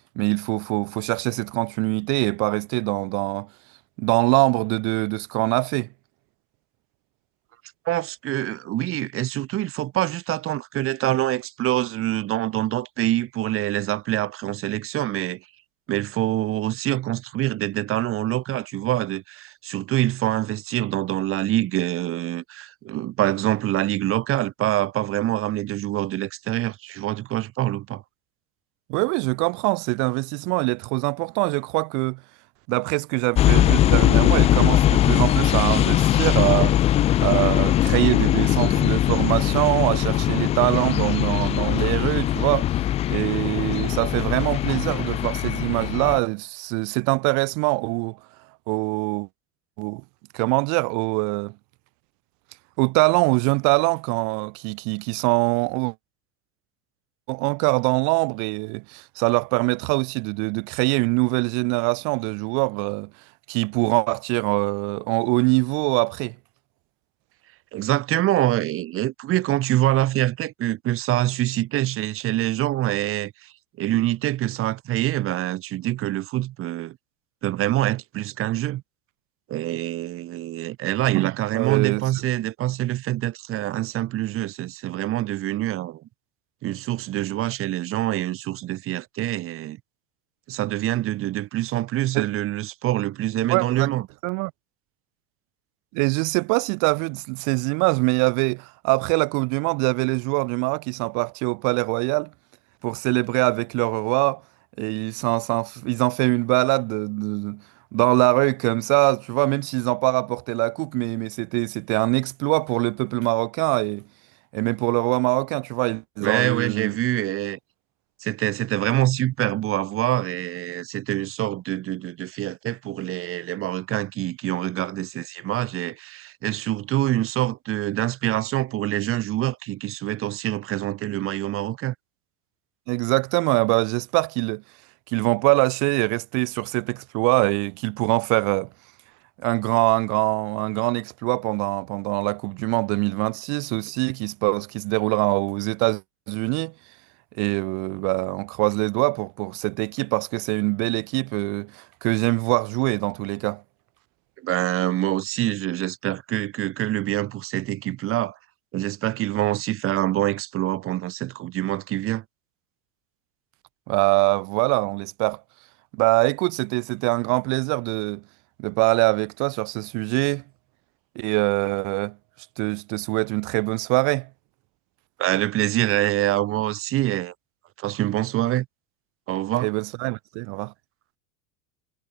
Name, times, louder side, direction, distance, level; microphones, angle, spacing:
voice 1, 0.2-3.5 4.0-5.9 28.9-32.2 32.7-36.8 37.2-42.7 43.1-48.2 48.7-49.3 49.8-50.0 50.3-51.5 52.8-55.9 57.3-63.1 63.5-66.4 81.1-82.1 92.1-92.3 93.5-93.9 94.2-94.5 95.9-102.3 102.8-104.4 104.8-107.6 107.9-114.0 114.5-117.0 132.9-134.6 135.1-138.7 139.4-146.0 146.3-146.7 147.4-153.6 163.9-165.4 165.9-168.2 168.6-170.4 171.2-172.2 172.6-174.3 179.6-180.7, right 32 dB, 50° right, 1.6 m, -23 dB
voice 2, 7.9-15.4 15.9-28.0 67.7-73.5 73.8-77.0 77.4-78.8 79.5-86.0 86.6-89.8 90.5-94.1 116.2-117.6 118.2-131.9 154.4-158.4 158.7-162.2 175.2-177.3 177.8-178.7 179.3-179.7, right 15 dB, 35° right, 2.9 m, -25 dB
sound 1, 33.4-46.2, left 12 dB, 20° left, 0.3 m, -21 dB
supercardioid pair, 150°, 36 cm